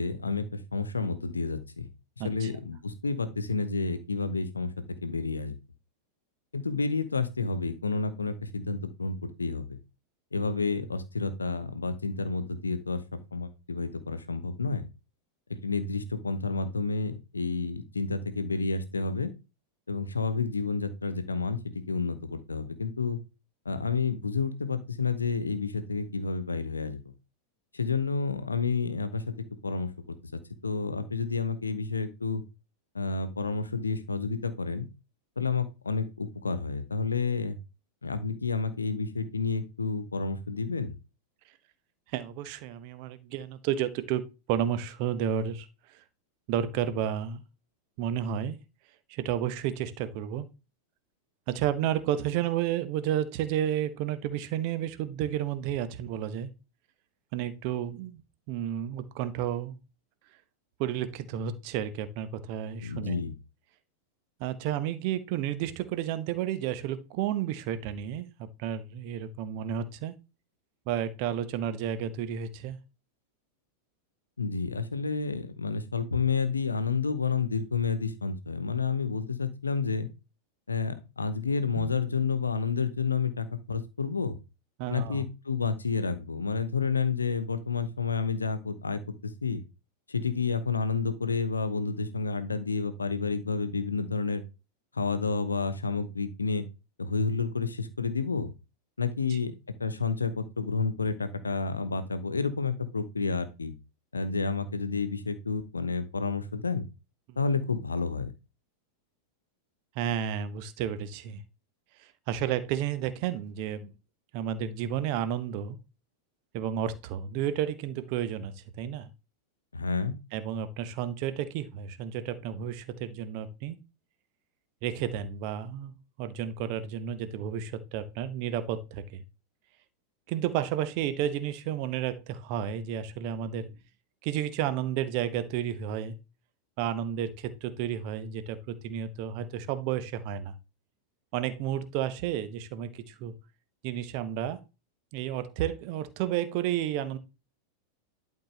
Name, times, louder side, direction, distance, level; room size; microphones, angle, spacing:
voice 1, 0.0-1.9 2.2-4.7 5.0-5.5 6.5-9.8 10.3-13.0 13.3-14.8 15.6-19.3 19.9-23.2 23.6-27.0 27.7-29.3 29.6-32.4 32.9-34.9 35.4-37.6 38.0-40.9 62.8-63.3 74.4-80.1 80.7-84.4 84.9-89.6 90.1-94.4 94.9-96.7 97.0-98.5 99.0-99.5 99.8-103.7 104.1-106.8 107.4-108.3 119.7-120.2, left 4 dB, 75° left, 0.9 m, -30 dB
voice 2, 2.2-2.5 42.1-45.7 46.5-47.4 48.0-48.6 49.1-50.5 51.5-56.5 57.3-58.2 58.5-59.7 60.8-63.2 64.4-70.1 70.9-72.8 81.7-81.9 84.8-85.3 99.3-99.4 107.3-107.4 109.9-111.4 112.3-113.9 114.3-115.8 116.5-119.1 120.3-123.8 124.8-129.2 130.3-133.8 134.2-136.2 136.8-140.6 141.3-143.3 143.8-144.6 145.1-147.2, right 10 dB, 45° right, 1.0 m, -31 dB
11.5 x 4.4 x 3.2 m
figure-of-eight pair, 90°, 0 cm